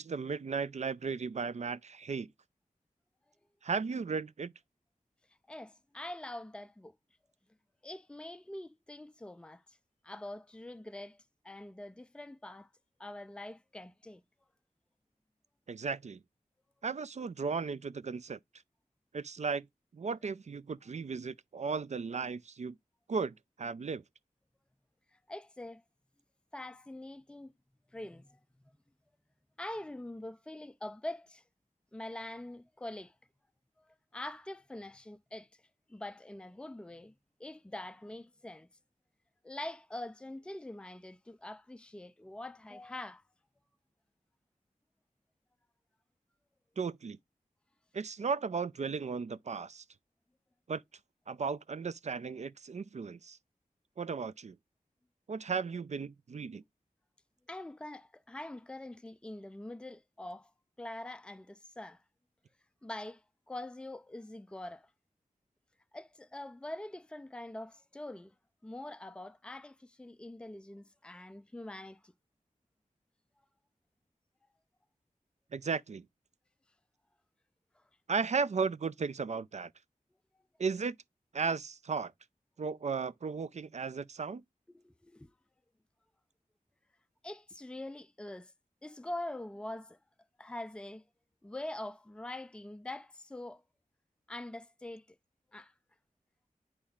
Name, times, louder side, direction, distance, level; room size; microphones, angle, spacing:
voice 1, 0.0-2.3 3.6-4.5 15.7-16.2 16.8-18.4 19.1-19.7 19.9-22.8 23.1-24.0 46.8-47.2 47.9-49.8 50.7-50.8 51.3-53.4 54.0-54.6 55.3-56.6 75.5-76.1 78.1-79.7 80.6-81.0 81.3-82.1 82.6-84.4, right 5 dB, 55° right, 0.4 m, -35 dB
voice 2, 5.5-6.9 7.8-9.6 10.0-12.7 13.0-14.2 25.3-25.8 26.5-27.5 27.9-28.4 29.6-31.4 31.9-33.1 34.1-35.5 35.9-37.1 37.4-38.7 39.4-43.2 57.5-60.5 60.8-62.0 62.8-63.2 63.5-64.9 65.9-68.3 68.6-72.1 84.7-85.3 87.2-88.5 88.8-90.0 90.4-91.0 91.4-93.6 94.3-95.0 95.5-95.7, left 1 dB, 5° left, 0.4 m, -44 dB
10.5 x 4.3 x 2.4 m
wide cardioid pair, 65°, 14 cm